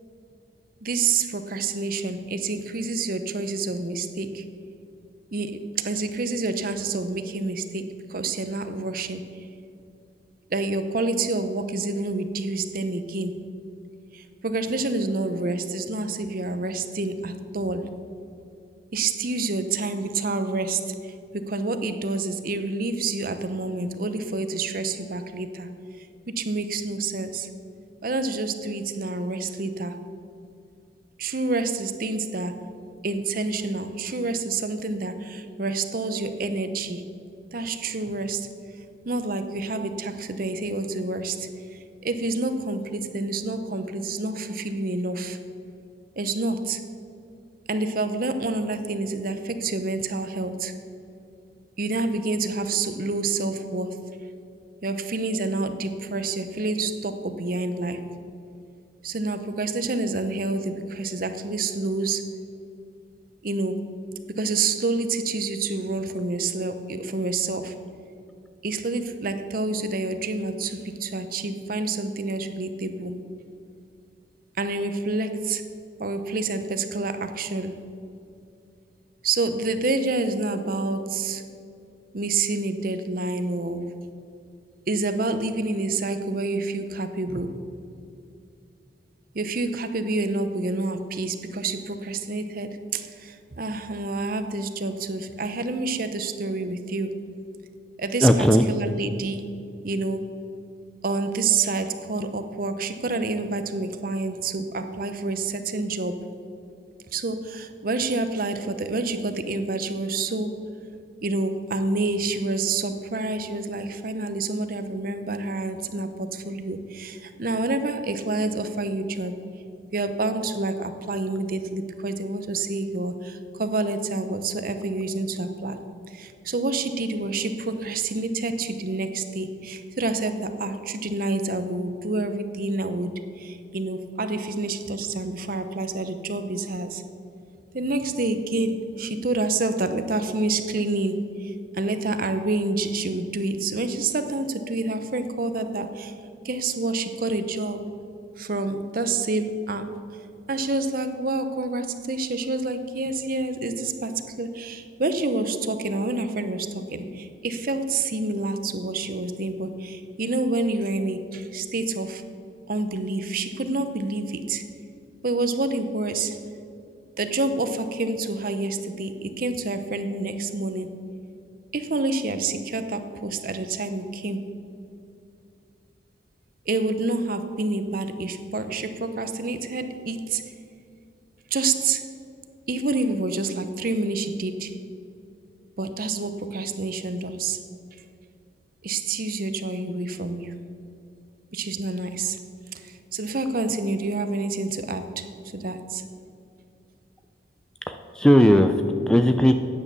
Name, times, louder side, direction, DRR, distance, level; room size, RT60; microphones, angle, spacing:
voice 1, 0.8-4.4 5.3-9.3 10.5-13.4 14.1-17.9 18.9-25.7 26.0-27.5 28.0-30.0 31.2-32.6 33.0-37.0 37.5-38.5 39.0-45.4 46.2-46.8 47.7-50.7 51.8-54.0 54.8-58.0 59.0-62.3 63.4-63.8 64.3-67.8 68.6-73.2 74.6-75.6 76.0-77.8 79.2-81.4 82.1-83.9 84.9-87.6 89.3-97.2 98.0-99.5 99.8-100.3 101.0-106.2 107.1-110.6 111.2-119.4 119.9-125.8 126.1-137.0 137.7-146.1 146.4-147.9 148.4-149.9 150.5-162.2 162.7-164.6 165.2-166.4 167.2-171.0 171.7-174.4 176.7-180.4 181.5-182.0 182.7-184.8 185.8-187.6 188.8-190.5 191.5-192.4 192.7-196.0, right 3 dB, 45° right, 9 dB, 0.7 m, -28 dB
voice 2, 98.2-98.7 197.9-199.6, equal, 5° left, 7 dB, 0.3 m, -17 dB
9.6 x 8.3 x 6.8 m, 2.5 s
head